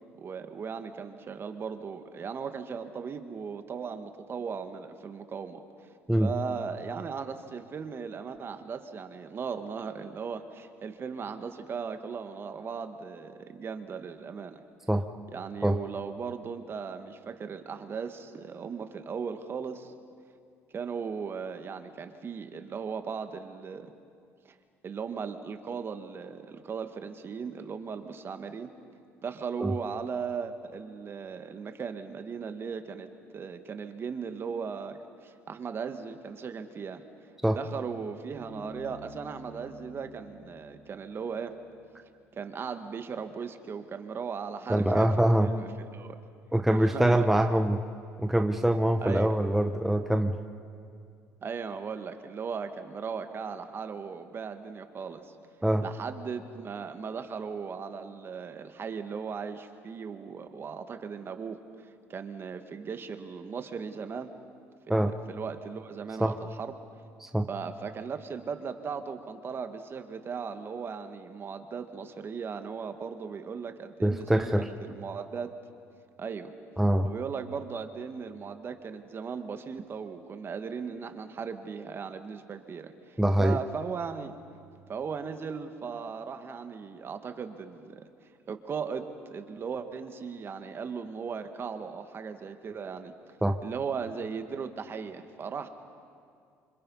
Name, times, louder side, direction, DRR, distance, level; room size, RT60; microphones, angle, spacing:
voice 1, 0.2-5.6 6.2-14.6 15.3-19.9 20.7-23.9 24.5-24.6 24.8-28.7 29.2-37.0 37.5-41.5 42.3-45.1 45.4-46.2 46.7-47.2 49.0-49.3 51.4-55.3 55.8-64.3 64.9-65.0 65.3-66.7 67.5-75.5 76.2-76.5 77.0-84.3 84.9-93.1 93.6-95.7, right 6 dB, 40° right, 8 dB, 1.7 m, -37 dB
Bass guitar, 38.3-42.0, right 1 dB, 55° right, 5.5 m, -49 dB
voice 2, 44.7-45.5 46.5-47.8 48.2-50.4 55.6-55.8 64.9-65.1 66.2-66.4 67.2-67.5 74.0-74.7 76.8-77.1 83.2-83.6 93.4-93.6, right 1 dB, 5° right, 6 dB, 0.9 m, -24 dB
26.5 x 25.5 x 5.6 m, 2.3 s
supercardioid pair, 90°, 6 cm